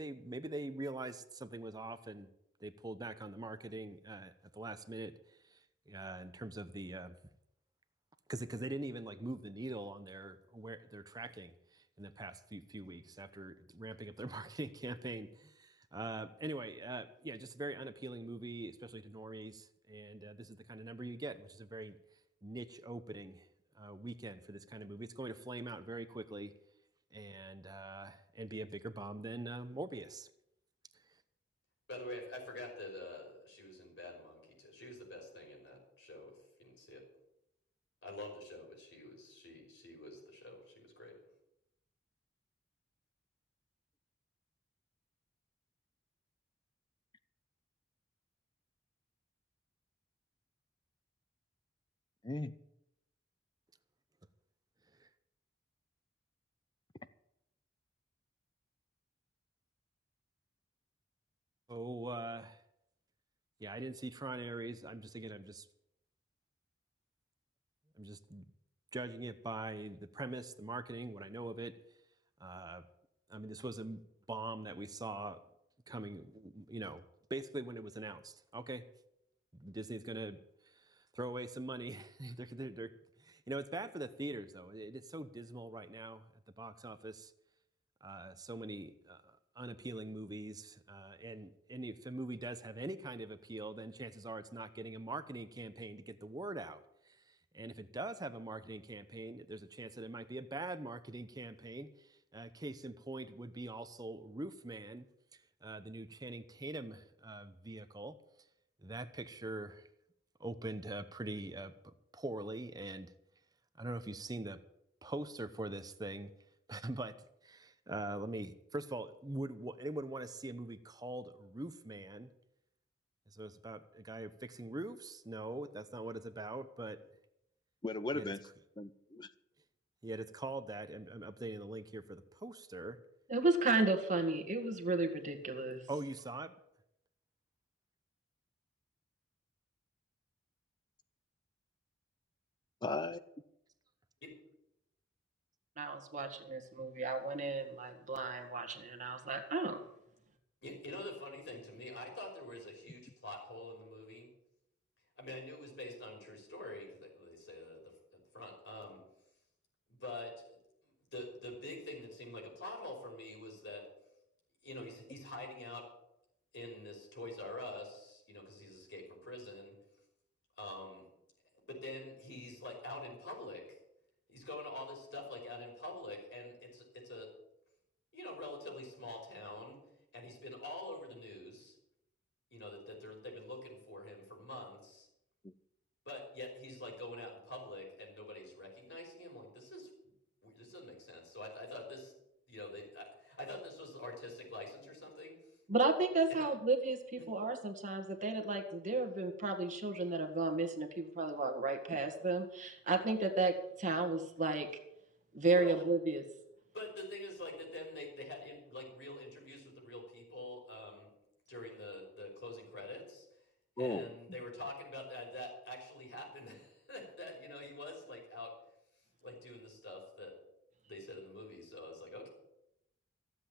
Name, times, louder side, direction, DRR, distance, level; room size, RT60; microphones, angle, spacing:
voice 1, 0.0-2.3 2.6-5.1 5.5-5.6 5.9-7.1 8.3-22.0 22.4-23.5 23.7-26.5 27.1-30.3 55.0-55.1 61.7-62.6 63.6-65.7 68.0-68.4 68.9-71.7 72.4-72.8 73.3-74.0 74.3-75.4 75.9-77.0 77.3-78.8 79.5-80.4 80.7-82.9 83.2-87.3 88.0-105.1 105.6-108.2 108.8-109.9 110.4-113.1 113.7-114.6 115.0-116.3 116.7-117.2 117.4-122.3 123.3-127.0 128.1-128.3 130.0-133.0 135.9-136.5, right 2 dB, 20° right, 11 dB, 0.8 m, -44 dB
voice 2, 31.9-37.0 38.0-41.1 144.2-144.3 150.6-154.3 155.2-159.0 159.9-160.6 160.8-163.9 164.6-165.9 166.5-169.8 170.6-171.1 171.7-173.8 174.3-177.3 178.1-179.8 180.1-181.7 182.5-185.1 186.1-189.9 190.4-192.1 192.5-195.6 196.3-196.4 197.1-197.3 205.6-205.8 206.7-211.1 211.5-213.3 213.8-218.5 219.2-220.4 220.9-222.3, left 1 dB, 70° left, 1 dB, 5.6 m, -47 dB
voice 3, 127.8-128.4 128.8-129.3 142.8-143.2 185.4-185.5 213.8-214.1, left 2 dB, 25° left, 14 dB, 0.6 m, -37 dB
voice 4, 133.3-135.8 145.8-149.8 195.7-204.7 205.3-206.2, right 3 dB, 40° right, 4 dB, 1.8 m, -33 dB
15.0 x 7.9 x 8.6 m, 0.81 s
head